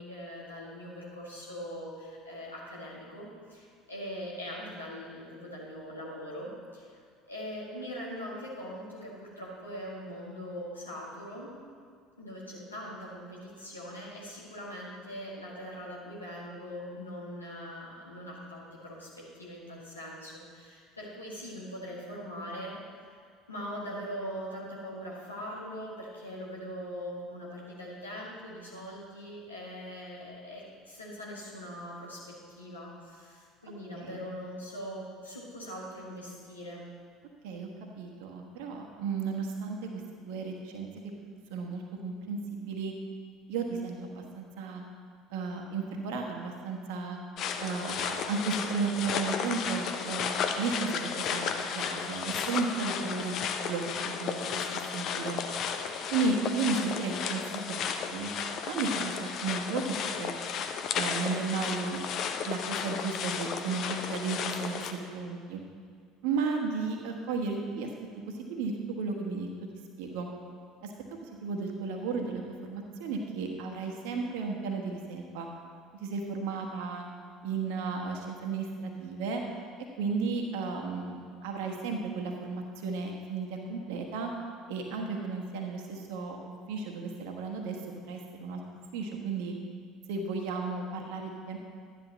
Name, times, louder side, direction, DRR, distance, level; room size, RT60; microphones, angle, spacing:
voice 1, 0.0-6.9 7.3-11.5 12.2-22.8 23.5-36.9, equal, 85° left, -5 dB, 2.0 m, -41 dB
voice 2, 37.9-40.9 41.5-42.9 43.5-44.8 45.3-47.2 47.6-53.3 53.6-54.6 54.9-55.4 56.1-58.3 58.7-60.4 60.9-62.0 62.5-64.8 65.1-65.6 66.2-67.9 68.3-69.5 70.0-70.3 70.8-70.9 71.2-75.5 76.0-77.1 77.4-79.4 80.0-84.3 84.7-86.4 86.7-87.8 88.0-88.6 88.9-89.5 90.1-91.6, right 4 dB, 60° right, 2 dB, 1.3 m, -34 dB
sound 1, 47.4-64.9, left 6 dB, 45° left, 0.6 m, -33 dB
12.0 x 10.0 x 3.1 m, 2.1 s
figure-of-eight pair, 65°, 0 cm